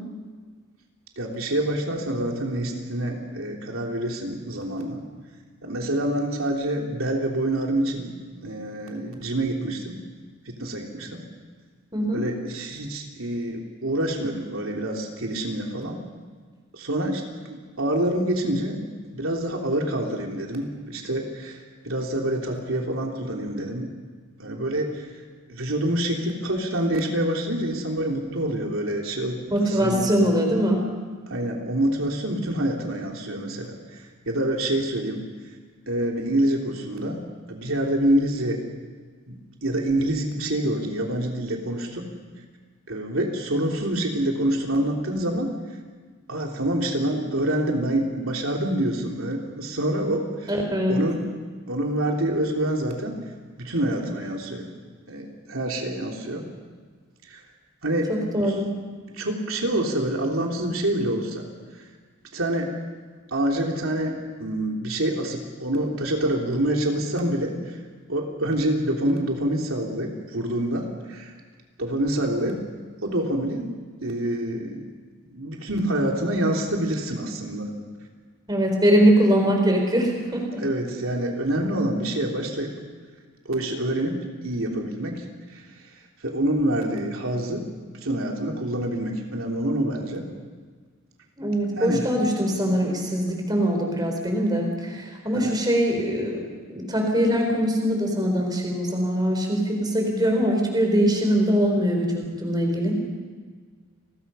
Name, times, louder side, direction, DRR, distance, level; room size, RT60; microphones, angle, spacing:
voice 1, 1.2-5.0 5.6-8.1 8.4-10.0 10.4-11.2 12.1-16.0 16.7-18.8 19.1-23.9 24.4-25.2 25.5-30.1 31.3-35.2 35.9-37.2 37.5-38.6 39.3-42.1 42.9-45.5 46.3-50.6 50.9-51.2 51.7-53.1 53.6-54.7 55.1-56.4 57.3-57.4 57.8-58.1 58.5-58.6 59.1-61.5 61.7-61.9 62.3-62.7 63.3-67.8 68.1-71.4 71.8-72.6 73.0-73.7 74.0-74.8 75.3-77.7 80.6-82.7 83.4-85.6 86.2-87.6 87.9-90.3 91.8-92.0 95.3-95.5, right 1 dB, 85° right, 0 dB, 3.3 m, -26 dB
voice 2, 11.9-12.3 29.5-30.9 50.5-51.0 58.1-58.7 78.5-80.6 91.4-103.0, equal, 20° right, 2 dB, 4.6 m, -22 dB
30.0 x 21.5 x 5.6 m, 1.5 s
head